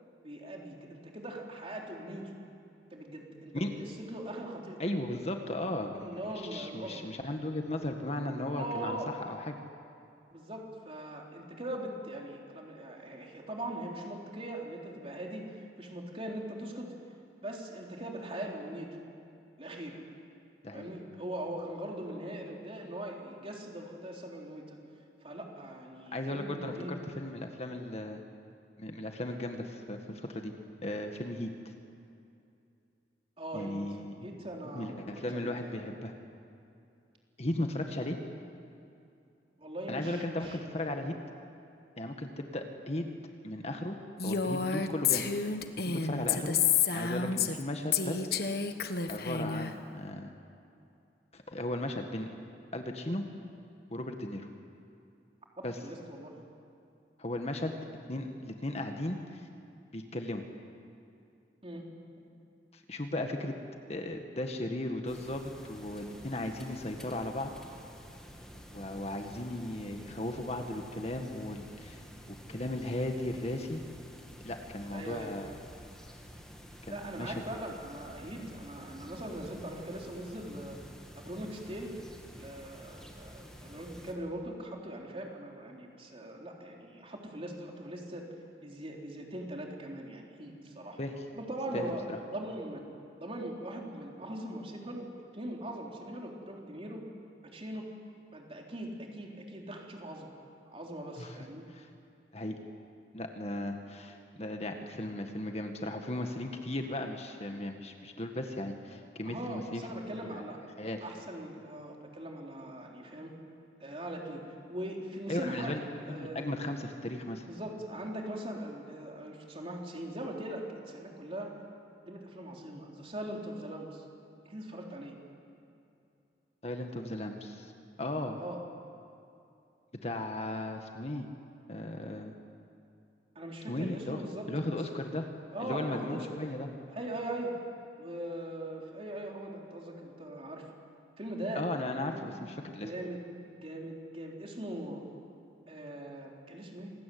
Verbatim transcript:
بيقابل ك أنت كده خ حياته وميته، أنت بتجد أنت مين؟ بتجسد له آخر خطيئة، ايوه بالظبط اه. اللي هو ال مش مش الغضب. مش عنده وجهة نظر بمعنى ان هو كان على صح آه، او حاجة. بالظبط. فانت كده بت يعني انا ب- يعني هي طبعا هي مش منطقيه ان انت تبقى هادي، مش منطقيه ان انت تسكت، بس انت كده بتحقق له امنيته الاخيره. ده حقيقي. فاهمني؟ هو هو كان غرضه من النهائي ده ان هو يجسد الخطايا السبع المميته. فلا يعني عايز اقول لك برضه، فيلم انا رهيب. افتكرت فيلم من الافلام ال- من من الافلام الجامدة في في الفترة دي، آه، فيلم هيت. اه هيت. يعني هيت من انا ما اتفرجتش الافلام اللي عليه الواحد بصراحه. بيحبها. هيت ما اتفرجتش عليه؟ والله انا عايز اقول لك، مش انت ممكن مش تتفرج على هيت، يعني ممكن تبدأ هيت من آخره. هو هيت تو You're كله جامد، tuned بس ممكن تتفرج على in to the آخره. أنا عايز أقول لك إن sounds of في مشهد بس D J عبارة Cliffhanger. عن آه، هو المشهد بين الباتشينو وروبرت دينيرو حطه في بس. الليست والله. هو المشهد اتنين الاتنين قاعدين بيتكلموا. مم. شوف بقى فكرة، آه، ده الشرير وده الضابط، والاتنين عايزين يسيطروا على بعض، و- وعايزين ي- يخوفوا بعض بالكلام وال- والكلام الهادي الراسي. لا كان ايوه الموضوع ايوه. آه، كان لا انا معاك ماشي. فعلا. انا هيت انا انا مثلا نزلت على فكره، لسه منزل اتروميك ستيل ليوناردو دي كابريو برضك، حطه يعني فاهم انا يعني. بس آه، لا يعني حطه في الليست، حطه في الليست بزي... بزيادتين ثلاثه كمان يعني. هيت الصراحه يستاهل، ده طبعا يستاهل هو بصراحة. ضمن ضمن واحد من اعظم ممثلين هوليوود، اثنين من اعظم ممثلين هوليوود، روبرت دينيرو، باتشينو. فانت اكيد اكيد اكيد داخل تشوف عظمه، عظمه بس. فاهمني؟ ده حقيقي. لا ده ده ده يعني الفيلم الفيلم جامد بصراحة، وفيه ممثلين كتير بقى، مش م- مش مش دول بس يعني. كمية اه الممثلين بس انا بتكلم فيه على خيال. احسن، اه بتكلم على يعني فاهم، آه على اتنين. وفي أيوة، أنا نسينا بالنسبة لي حاجه من أجمد آه خمسة في التاريخ مثلا. بالظبط. عندك مثلا ال- آه، ألف وتسعمية واحد وتسعين، زي ما قلت لك التسعينات كلها قدمت افلام عظيمه. ذا سايلنت اوف ذا لامبس، اكيد اتفرجت عليه. سايلنت اوف ذا لامبس، اه. اه بتاع اسمه ايه؟ آه انا مش اسمه فاكر ايه اللي اسمه واخد اللي بالظبط واخد بس. اوسكار ده؟ اللي هو اه واخد المجنون اوسكار. شوية ده. ايوه ايوه ايوه. و في ايوه ايوه هو ده انت قصدك، انت عارفه الفيلم اه، ده. انا انا عارفه فيلم بس مش فاكر الاسم. جامد جامد جامد. اسمه آه كان اسمه ايه؟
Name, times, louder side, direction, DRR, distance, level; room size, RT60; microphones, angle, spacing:
voice 1, 0.2-2.3 2.9-4.8 6.0-7.1 8.5-9.1 10.3-16.9 17.4-19.0 19.6-20.0 20.7-24.8 25.2-26.9 33.4-33.8 34.2-35.8 39.6-41.0 55.6-56.3 61.6-61.9 62.2-62.3 74.9-75.3 76.9-80.8 81.1-81.9 82.4-88.2 88.6-91.0 91.3-92.0 92.3-92.8 93.2-95.1 95.3-97.0 97.5-97.8 98.3-100.3 100.7-101.7 109.2-110.6 111.0-113.3 113.8-114.4 114.7-115.7 116.0-116.5 117.5-121.5 122.0-124.0 124.5-125.1 128.4-128.6 133.4-136.3 136.9-137.6 138.0-140.7 141.2-141.7 142.1-142.4 142.8-143.2 143.6-145.0 145.7-146.9, right 1 dB, 35° right, 0 dB, 3.9 m, -41 dB
voice 2, 4.8-9.6 20.6-20.9 26.1-28.2 28.8-30.5 30.8-31.7 33.5-34.3 34.7-36.1 37.4-38.2 39.9-41.2 42.0-43.1 43.4-44.0 44.2-46.6 46.9-48.3 49.1-50.3 51.3-52.3 52.7-53.2 53.9-54.5 55.6-55.8 57.2-57.7 58.1-59.5 59.9-60.4 62.7-63.6 63.9-67.5 68.5-73.8 74.4-75.5 76.8-77.4 91.0-91.1 91.7-92.2 101.2-101.4 101.7-101.9 102.3-102.6 103.1-109.8 110.3-110.4 110.8-111.0 115.3-117.5 126.6-127.7 128.0-128.4 130.0-131.3 131.7-132.3 133.7-134.2 134.5-135.3 135.6-136.7 141.6-142.9, left 1 dB, 35° left, 4 dB, 1.8 m, -36 dB
Female speech woman speaking, 44.2-47.6 47.9-49.7, left 6 dB, 60° left, 1.3 m, -30 dB
sound 1, 65.1-84.1, equal, 5° left, 2.5 m, -50 dB
27.5 x 20.5 x 9.5 m, 2.6 s
head